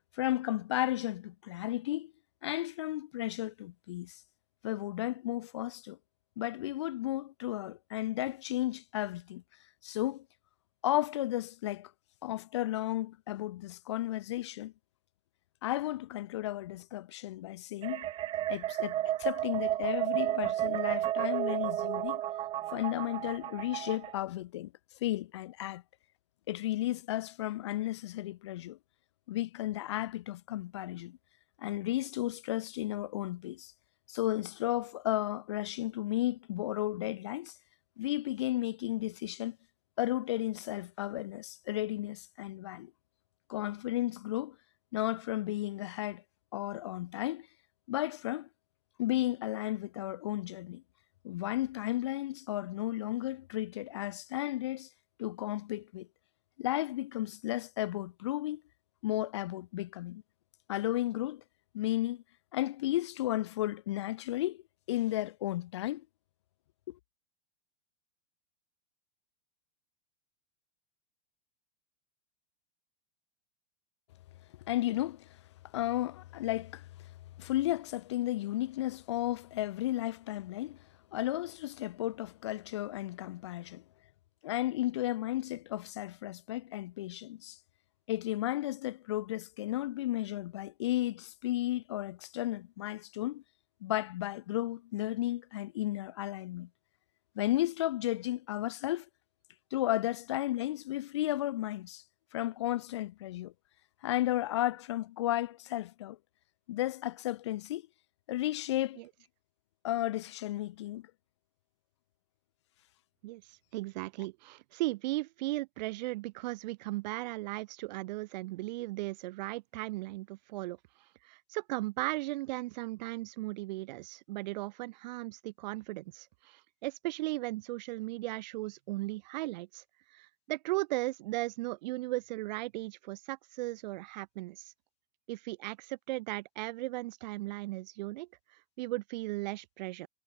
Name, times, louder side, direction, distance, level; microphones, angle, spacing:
voice 1, 0.1-2.1 2.4-4.2 4.6-6.0 6.4-9.4 9.8-10.3 10.8-11.9 12.2-14.7 15.6-18.1 18.5-22.2 22.7-24.7 25.0-25.8 26.5-28.8 29.3-31.2 31.6-33.7 34.1-37.6 38.0-39.6 40.0-42.9 43.5-44.6 44.9-46.2 46.5-47.5 47.9-48.5 49.0-50.8 51.2-54.9 55.2-56.1 56.6-58.6 59.0-60.2 60.7-61.4 61.7-62.2 62.5-64.6 64.9-66.1 66.9-67.0 74.5-75.4 75.7-77.1 77.4-80.8 81.1-83.8 84.4-87.6 88.1-93.4 93.8-96.7 97.4-99.1 99.7-102.0 102.3-103.5 104.0-106.2 106.7-107.9 108.3-109.0 109.8-111.1, left 15 dB, 30° left, 0.3 m, -33 dB
sound 1, 17.8-24.2, right 13 dB, 15° right, 0.9 m, -32 dB
voice 2, 113.2-120.8 121.2-129.8 130.1-134.7 135.3-138.3 138.8-140.1, right 19 dB, 40° right, 1.4 m, -37 dB
supercardioid pair, 170°, 32 cm